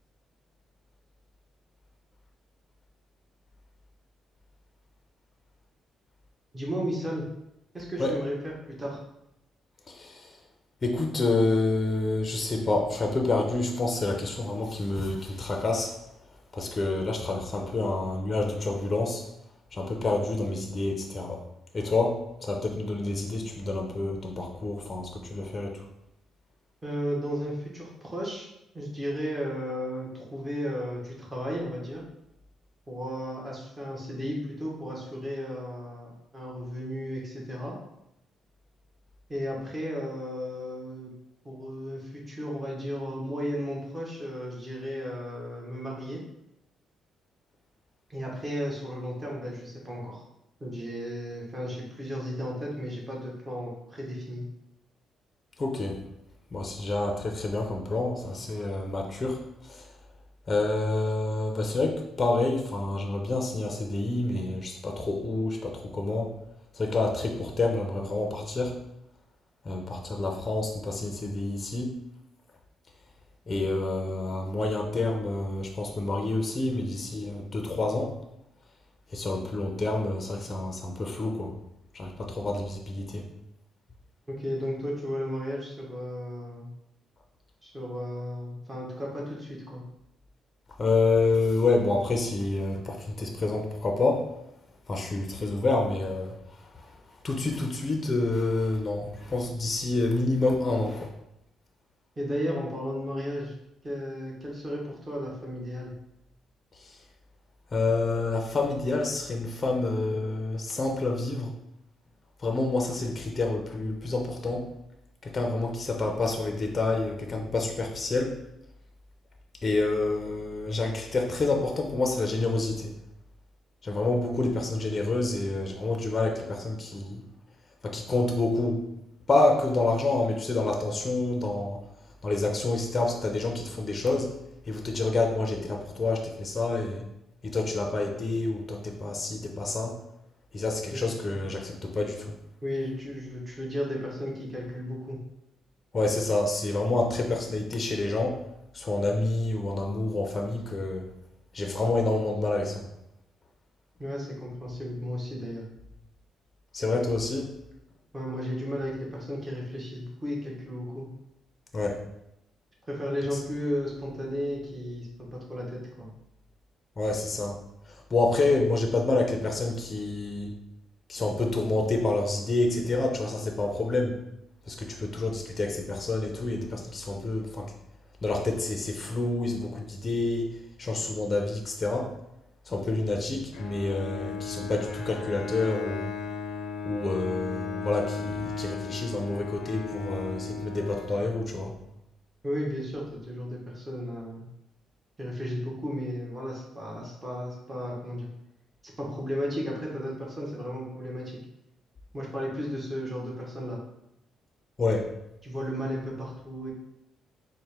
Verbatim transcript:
Dis-moi, Wissal, qu'est-ce que tu Ouais, aimerais faire plus tard? écoute, euh, je sais pas, je suis un peu perdu, je pense que c'est la question vraiment qui me, qui me tracasse, parce que là je traverse un peu un nuage de turbulence, je suis un peu perdu dans mes idées, et cetera. Et toi, ça va peut-être me donner des idées si tu me donnes un peu ton parcours, enfin ce que tu veux faire et tout. Euh, dans un futur proche, je dirais euh, trouver euh, du travail, on va dire, pour euh, assurer un C D I plutôt pour assurer euh, un revenu, et cetera. Et après, euh, pour un futur, on va dire moyennement proche, euh, je dirais euh, me marier. Et après, euh, sur le long terme, ben, je sais pas encore. J'ai, enfin, j'ai plusieurs idées en tête, mais j'ai pas de plan prédéfini. Ok, bon c'est déjà très très bien comme plan, c'est assez euh, mature. Euh, bah, c'est vrai que pareil, enfin, j'aimerais bien signer un C D I, mais je sais pas trop où, je sais pas trop comment. C'est vrai que là, à très court terme, j'aimerais vraiment partir, euh, partir de la France, ne pas signer de C D I ici. Et euh, à moyen terme, euh, je pense me marier aussi, mais d'ici euh, deux trois ans. Et sur le plus long terme, euh, c'est vrai que c'est un, c'est un peu flou, quoi. J'arrive pas trop à avoir de visibilité. Ok, donc toi, tu vois le mariage sur, euh, sur, euh, enfin, en tout cas, pas tout de suite, quoi. Euh, ouais, bon après, si euh, l'opportunité se présente, pourquoi pas. Enfin, je suis très ouvert, mais euh, tout de suite, tout de suite, euh, non. Je pense d'ici euh, minimum un an, quoi. Et d'ailleurs, en parlant de mariage, que- quelle serait pour toi la femme idéale? Euh, la femme idéale serait une femme euh, simple à vivre. Vraiment, moi, ça, c'est le critère le plus, le plus important. Quelqu'un vraiment qui s'attarde pas sur les détails, quelqu'un de pas superficiel. Et euh, j'ai un critère très important pour moi, c'est la générosité. J'aime vraiment beaucoup les personnes généreuses et euh, j'ai vraiment du mal avec les personnes qui, enfin, qui comptent beaucoup. Pas que dans l'argent, hein, mais tu sais, dans l'attention, dans, dans les actions, et cetera. Parce que tu as des gens qui te font des choses et vous te disent, regarde, moi j'ai été là pour toi, je t'ai fait ça, et, et toi tu l'as pas été, ou toi t'es pas ci, t'es pas ça. Et ça, c'est quelque chose que j'accepte pas du tout. Oui, tu, je- tu veux dire des personnes qui calculent beaucoup. Ouais, c'est ça. C'est vraiment un trait de personnalité chez les gens, soit en amis ou en amour ou en famille, que j'ai vraiment énormément de mal avec ça. Ouais, c'est compréhensible, moi aussi d'ailleurs. C'est vrai, toi aussi? Ouais, moi j'ai du mal avec les personnes qui réfléchissent beaucoup et calculent beaucoup. Ouais. Je préfère les gens plus euh, spontanés qui se prennent pas trop la tête, quoi. Ouais, c'est ça. Bon, après, moi, j'ai pas de mal avec les personnes qui, qui sont un peu tourmentées par leurs idées, et cetera. Tu vois, ça, c'est pas un problème. Parce que tu peux toujours discuter avec ces personnes et tout. Il y a des personnes qui sont un peu. Enfin, dans leur tête, c'est c'est flou, ils ont beaucoup d'idées, ils changent souvent d'avis, et cetera. Ils sont un peu lunatiques, mais euh, qui sont pas du tout calculateurs ou, ou, euh, voilà, qui, qui réfléchissent dans le mauvais côté pour euh, essayer de mettre des bâtons dans les roues, tu vois. Oui, bien sûr, tu as toujours des personnes euh, qui réfléchissent beaucoup, mais voilà, c'est pas, c'est pas, c'est pas, comment dire, c'est pas problématique. Après, t'as d'autres personnes, c'est vraiment problématique. Moi, je parlais plus de ce genre de personnes-là, Ouais. qui voient le mal un peu partout. Oui.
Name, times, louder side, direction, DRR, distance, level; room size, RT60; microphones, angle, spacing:
voice 1, 6.5-7.2 7.7-8.3 8.7-9.0 26.8-28.5 28.7-32.0 32.9-37.7 39.3-41.1 41.4-46.2 48.1-50.2 50.6-54.4 84.3-86.7 87.6-89.8 102.2-103.5 103.8-105.9 140.9-141.0 142.6-145.2 154.0-155.6 158.1-161.1 162.9-166.1 192.4-194.5 195.2-198.3 198.8-201.4 202.1-203.8 205.4-206.7, equal, 20° right, -3 dB, 0.9 m, -34 dB
voice 2, 9.9-10.4 10.8-16.0 16.5-19.2 19.7-21.4 21.7-25.8 55.6-56.0 56.5-59.9 60.5-66.3 66.7-68.8 69.6-71.9 73.5-78.1 79.1-81.5 81.9-83.3 90.8-94.3 94.9-96.9 97.2-101.1 106.7-107.0 107.7-111.5 112.4-114.7 115.2-118.4 119.6-122.9 123.8-127.2 127.8-128.9 129.3-131.8 132.2-134.4 134.6-137.0 137.4-140.0 140.5-142.4 145.9-148.4 148.7-151.1 151.5-152.9 156.7-157.5 161.7-162.0 163.3-163.4 167.0-167.6 167.9-170.5 171.1-174.2 174.7-177.7 178.2-180.5 180.8-182.1 182.7-186.1 186.9-191.7 204.8-205.1, left 2 dB, 35° left, 2 dB, 0.5 m, -28 dB
Bowed string instrument, 183.5-191.7, left 5 dB, 80° left, 0.5 m, -36 dB
4.1 x 2.1 x 3.3 m, 0.85 s
cardioid pair, 90°, 0 cm